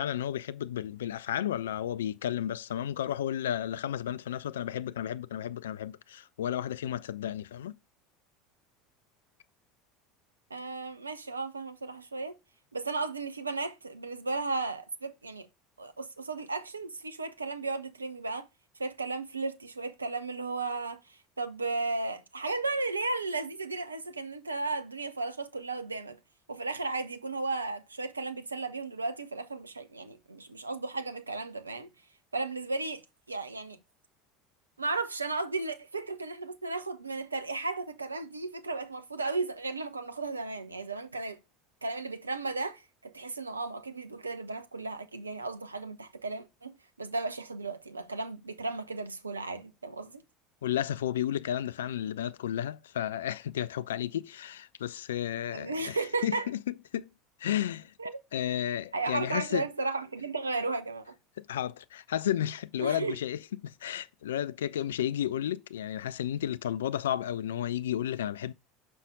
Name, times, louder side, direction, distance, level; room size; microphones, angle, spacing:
voice 1, 0.0-7.8 50.6-56.0 56.2-57.1 57.4-57.9 58.3-59.7 61.4-68.5, left 11 dB, 70° left, 0.3 m, -32 dB
voice 2, 10.5-12.4 12.7-15.5 15.8-18.5 18.8-26.2 26.5-31.9 32.3-33.0 33.3-33.8 34.8-41.4 41.8-50.2 55.5-56.5 58.0-58.1 58.9-61.1 62.8-63.2, right 3 dB, 80° right, 0.6 m, -35 dB
6.2 x 5.6 x 3.6 m
figure-of-eight pair, 70°, 0 cm